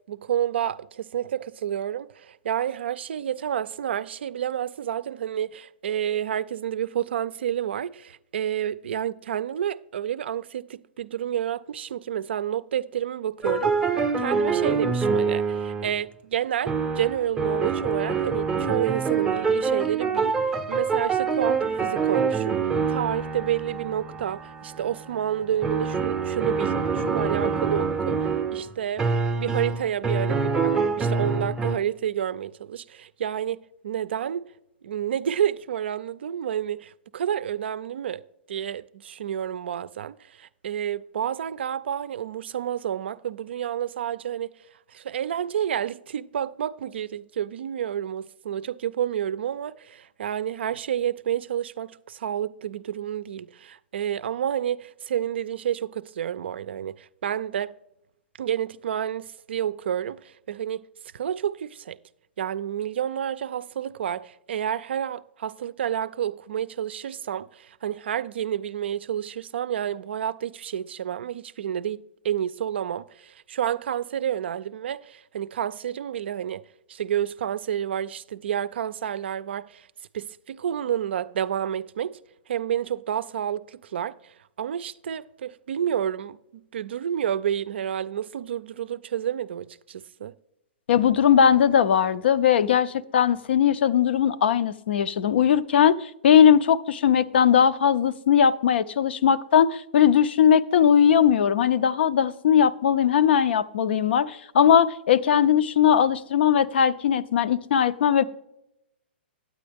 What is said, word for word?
Bu konuda kesinlikle katılıyorum. Yani, her şeye yetemezsin, her şeyi bilemezsin. Zaten, hani, eee, herkesin de bir potansiyeli var. Eee, yani, kendime öyle bir anksiyetik bir durum yaratmışım ki mesela not defterime bakıyorum. Kendime şey demişim, hani, eee, genel, general knowledge olarak, hani, çoğu insanın bildiği şeyleri bil. Mesela, işte, kuantum fizik olmuşum, tarihte belli bir nokta, işte, Osmanlı döneminde şunu şunu bil, şununla alakalı oku, işte, bir haritaya bir ara bir bak, işte on dakika haritayı görmeye çalış. Yani neden, ne gerek var anladın mı? Hani bu kadar önemli mi diye düşünüyorum bazen. Eee, bazen galiba hani umursamaz olmak ve bu dünyada sadece hani "Şu eğlenceye geldik." deyip bakmak mı gerekiyor bilmiyorum aslında. Çok yapamıyorum ama yani her şeye yetmeye çalışmak çok sağlıklı bir durum değil. Eee, ama hani senin dediğin şeye çok katılıyorum bu arada. Hani ben de genetik mühendisliği okuyorum ve hani skala çok yüksek. Yani milyonlarca hastalık var. Eğer her ha- hastalıkla alakalı okumaya çalışırsam, hani her geni bilmeye çalışırsam yani bu hayatta hiçbir şeye yetişemem ve hiçbirinde de en iyisi olamam. Şu an kansere yöneldim ve hani kanserim bile hani işte göğüs kanseri var, işte diğer kanserler var. Spesifik konumunda devam etmek hem beni çok daha sağlıklı kılar ama işte b bilmiyorum, b durmuyor beyin herhâlde. Nasıl durdurulur çözemedim açıkçası. Ya bu durum bende de vardı ve gerçekten senin yaşadığın durumun aynısını yaşadım. Uyurken beynim çok düşünmekten, daha fazlasını yapmaya çalışmaktan, böyle düşünmekten uyuyamıyorum. Hani daha dahasını yapmalıyım, hemen yapmalıyım var. Ama e, kendini şuna alıştırman ve telkin etmen, ikna etmen ve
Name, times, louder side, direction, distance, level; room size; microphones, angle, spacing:
voice 1, 0.1-13.8 14.2-20.3 20.7-29.1 29.4-34.5 34.8-38.2 38.5-44.5 44.9-57.8 58.4-60.9 61.1-62.0 62.4-76.6 76.9-79.9 80.1-82.2 82.5-90.3, right 10 dB, 75° right, 0.4 m, -30 dB
sound 1, 13.4-16.0 16.7-31.8, right 5 dB, 10° right, 0.5 m, -26 dB
voice 2, 90.9-108.2, left 8 dB, 70° left, 0.5 m, -19 dB
9.4 x 8.4 x 3.4 m
hypercardioid pair, 135°, 6 cm